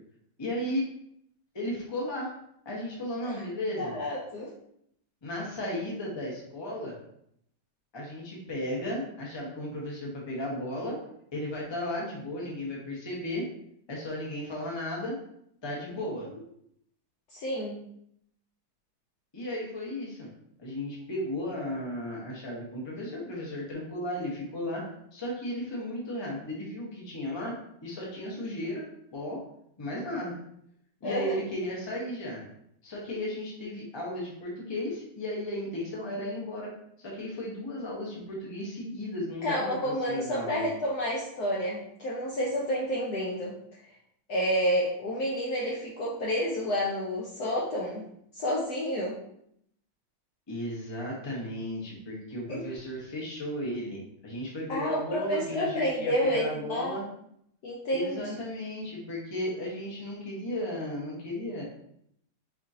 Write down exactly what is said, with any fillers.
E aí ele ficou lá. A gente falou, não, beleza. Barato. Na saída da escola, a gente pega a chave com o professor para pegar a bola. Ele vai estar lá de boa, ninguém vai perceber. É só ninguém falar nada, tá de boa. Sim. E aí foi isso. A gente pegou a, a chave com o professor, o professor trancou lá, ele ficou lá. Só que ele foi muito rápido. Ele viu o que tinha lá e só tinha sujeira, pó, mais nada. E aí ele queria sair já. Só que aí a gente teve aula de português e aí a intenção era ir embora. Só que aí foi duas aulas de português seguidas, não dava Calma, pra Romano, sair da só para aula. retomar a história, que eu não sei se eu tô entendendo. É, o menino ele ficou preso lá no sótão, sozinho. Exatamente, porque o professor fechou ele. A gente foi pegar Ah, a o bola, viu onde professor a gente ia prendeu pegar a ele lá. bola. Entendi. Exatamente, porque a gente não queria, não queria.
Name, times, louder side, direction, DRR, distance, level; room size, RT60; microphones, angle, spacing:
voice 1, 0.4-0.8 1.5-2.3 2.6-4.0 5.2-6.9 7.9-11.0 11.3-13.4 13.9-15.1 15.6-16.3 19.3-20.3 20.6-24.8 25.1-27.5 27.8-28.8 29.1-29.4 29.8-30.4 31.0-32.4 32.8-36.7 37.0-40.7 50.5-57.1 57.9-61.6, left 1 dB, 20° left, -3 dB, 0.8 m, -35 dB
voice 2, 3.8-4.5 17.3-17.8 31.0-31.3 39.4-43.5 44.3-48.0 48.3-49.2 52.5-52.7 54.7-57.0 57.6-58.4, equal, 65° left, -5 dB, 1.0 m, -30 dB
5.0 x 3.7 x 2.8 m, 0.73 s
omnidirectional pair, 2.3 m